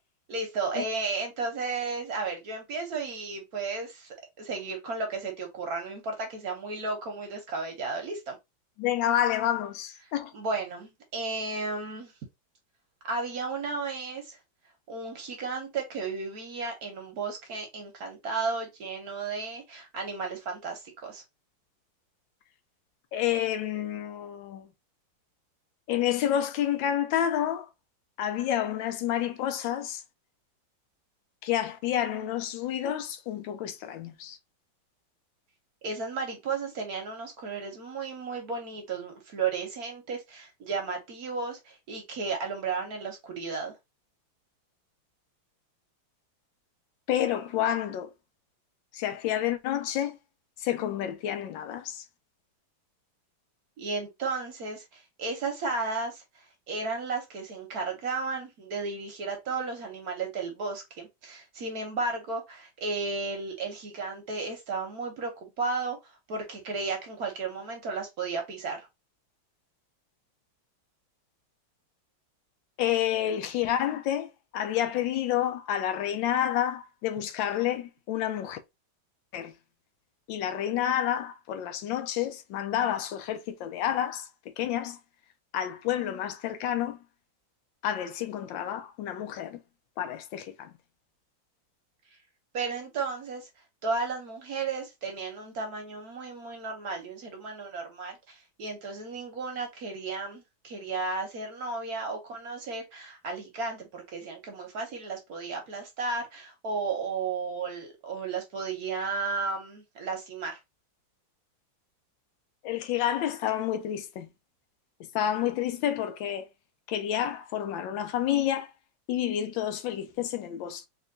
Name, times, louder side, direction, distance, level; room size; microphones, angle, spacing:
voice 1, 0.3-8.4 10.3-12.1 13.0-14.4 14.9-21.2 35.8-43.8 53.8-68.9 92.5-93.5 93.8-110.6, right 4 dB, 60° right, 1.1 m, -34 dB
voice 2, 8.8-10.3 23.1-24.7 25.9-27.7 28.2-30.0 31.4-34.4 47.1-48.1 48.9-50.2 50.6-52.0 72.8-78.6 79.3-79.5 80.3-84.3 84.6-85.0 85.5-87.0 87.8-89.6 90.0-90.7 112.6-114.3 115.0-116.5 116.9-118.7 119.1-120.9, left 11 dB, 75° left, 1.3 m, -29 dB
3.5 x 2.8 x 2.6 m
omnidirectional pair, 2.1 m